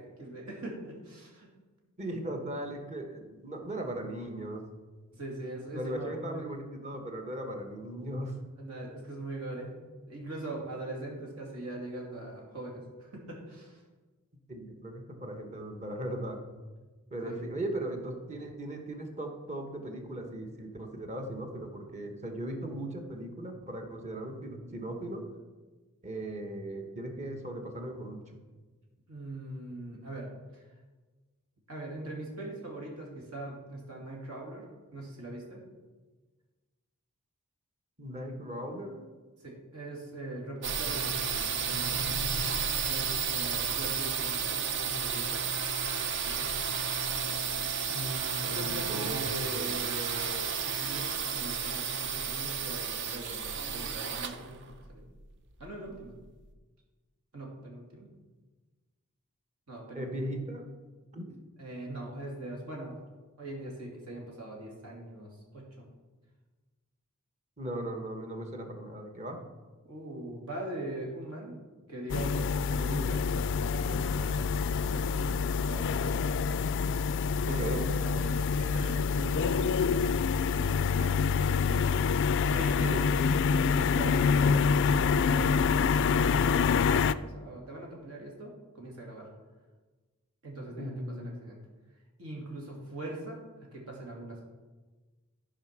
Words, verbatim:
Que le- Sí, total, es que no, no era para niños. Sí, sí, es, La es animación igual. estaba muy bonita y todo, pero no era para niños. No, es que es muy gore. Incluso adolescentes casi ya llegando a jóvenes. Sí, yo creo que esto es para gente adulta, la verdad. Pero sí, Sí. oye, pero entonces tienes, tienes, tienes top, top de películas si, si te considerabas cinófilo, porque, o sea, yo he visto muchas películas para considerarme un cino- cinófilo, eh, tienes que sobrepasarme por mucho. Mm, a ver, a ver, entre mis pelis favoritas quizá está Nightcrawler. No sé si la viste. Nightcrawler, Sí, es eh, el reportero en, en inglés. Es eh, Brad Pitt y Danny DeVito. Mm, esa peli eh, salió en los, en los, en los años de, del, del Titanic, creo que salió. Ah, no, el último. Ah, no, penúltimo. No, es penúltimo. viejita, Eh, no, es de, bueno, hoy en día sí, quizá hayan pasado diez años, ocho. no, no, no, no me suena para nada de qué va. Uh, va de un man que, digamos, eh, vive en una ciudad ficticia y es famoso. Ok, Y digamos, eh, pasa cualquier cosa, o te van a atropellar y esto, comienza a grabar. Entonces deja que pase el accidente. E incluso fuerza a que pasen algunas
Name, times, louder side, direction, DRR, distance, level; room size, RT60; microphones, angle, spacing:
voice 1, 0.0-1.5 5.1-6.4 8.6-13.8 17.2-17.4 29.1-30.3 30.5-30.6 31.7-34.7 34.9-35.6 39.4-42.3 42.8-45.4 46.2-46.5 48.4-55.0 55.6-56.1 57.3-58.1 59.7-60.1 61.6-63.0 63.4-65.9 69.8-71.6 71.9-74.5 74.8-76.7 77.5-81.9 82.4-83.1 83.7-89.3 90.4-90.9 91.2-91.6 92.2-93.4 93.7-94.4, right 2 dB, 75° right, -1 dB, 2.7 m, -41 dB
voice 2, 2.0-4.6 5.7-8.3 14.5-16.4 17.1-25.2 26.0-28.3 38.0-39.0 47.9-49.8 59.9-60.6 61.1-61.3 67.6-69.4 77.4-77.9 90.8-91.3, right 1 dB, 30° right, 3 dB, 1.3 m, -38 dB
sound 1, 40.6-56.3, right 6 dB, 55° right, 0.7 m, -32 dB
sound 2, 72.1-87.1, left 5 dB, 55° left, 0.3 m, -26 dB
13.5 x 5.1 x 5.9 m, 1.3 s
head